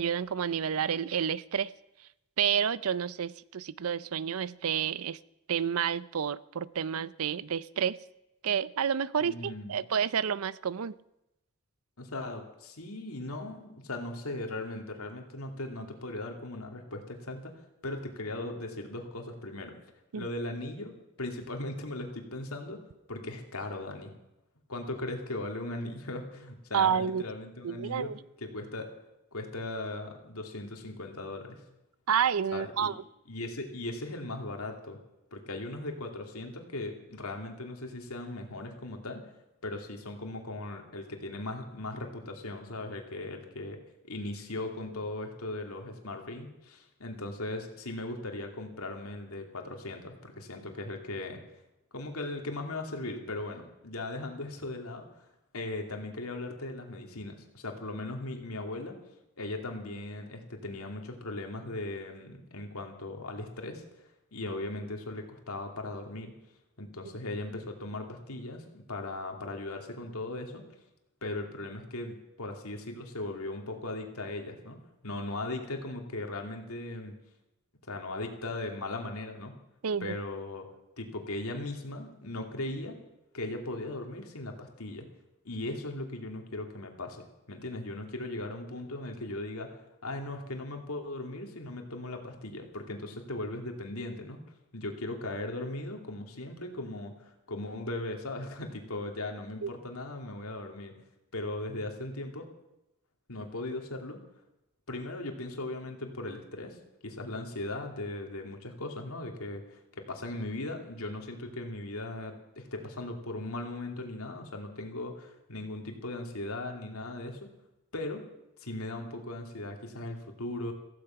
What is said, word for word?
ayudan como a nivelar el, el estrés. Pero yo no sé si tu ciclo de sueño esté, esté mal por, por temas de, de estrés, que a lo mejor y sí, Mm, eh, puede ser lo más común. o sea, sí y no, o sea, no sé, realmente, realmente no te, no te podría dar como una respuesta exacta, pero te quería do- decir dos cosas primero. Lo del anillo, principalmente me lo estoy pensando porque es caro, Dani. ¿Cuánto crees que vale un anillo? O sea, Ay, ni literalmente un siquiera. anillo que cuesta, cuesta doscientos cincuenta dólares. Ay, no. ¿Sabes? Y, y ese, y ese es el más barato, porque hay unos de cuatrocientos que realmente no sé si sean mejores como tal, pero sí son como, como el que tiene más, más reputación, ¿sabes? El que, el que inició con todo esto de los Smart Ring. Entonces sí me gustaría comprarme el de cuatrocientos porque siento que es el que, como que el que más me va a servir, pero bueno, ya dejando eso de lado, eh, también quería hablarte de las medicinas, o sea, por lo menos mi, mi abuela. Ella también este, tenía muchos problemas de, en cuanto al estrés y obviamente eso le costaba para dormir. Entonces ella empezó a tomar pastillas para, para ayudarse con todo eso, pero el problema es que, por así decirlo, se volvió un poco adicta a ellas, ¿no? No, no adicta como que realmente, o sea, no adicta de mala manera, ¿no? Sí, sí. Pero tipo que ella misma no creía que ella podía dormir sin la pastilla. Y eso es lo que yo no quiero que me pase, ¿me entiendes? Yo no quiero llegar a un punto en el que yo diga, ay, no, es que no me puedo dormir si no me tomo la pastilla, porque entonces te vuelves dependiente, ¿no? Yo quiero caer dormido como siempre, como, como un bebé, ¿sabes? Tipo, ya no me importa nada, me voy a dormir. Pero desde hace un tiempo no he podido hacerlo. Primero yo pienso obviamente por el estrés, quizás la ansiedad de, de muchas cosas, ¿no? De que, que pasan en mi vida. Yo no siento que mi vida esté pasando por un mal momento ni nada, o sea, no tengo ningún tipo de ansiedad ni nada de eso, pero sí me da un poco de ansiedad quizás el futuro.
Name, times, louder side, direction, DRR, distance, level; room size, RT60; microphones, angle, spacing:
voice 1, 0.0-1.7 2.4-5.2 5.5-8.0 8.4-10.9 20.1-20.3 26.7-27.2 27.6-28.2 32.1-33.0 79.8-80.1 99.6-99.7, right 8 dB, 70° right, 19 dB, 0.5 m, -29 dB
voice 2, 9.2-9.8 12.0-17.5 17.8-19.8 20.1-22.8 23.1-24.1 24.7-28.1 28.4-28.9 29.3-31.6 32.5-32.9 33.3-35.0 35.3-39.2 39.6-43.8 44.1-51.4 51.9-55.2 55.5-59.0 59.4-63.8 64.3-66.3 66.8-70.6 71.2-74.8 75.0-77.2 77.9-79.5 80.0-80.7 81.0-83.0 83.3-85.1 85.4-94.4 94.7-100.9 101.3-102.5 103.3-104.2 104.9-117.5 117.9-118.2 118.6-120.7, left 2 dB, 75° left, 3 dB, 2.8 m, -38 dB
15.5 x 15.5 x 5.9 m, 0.90 s
head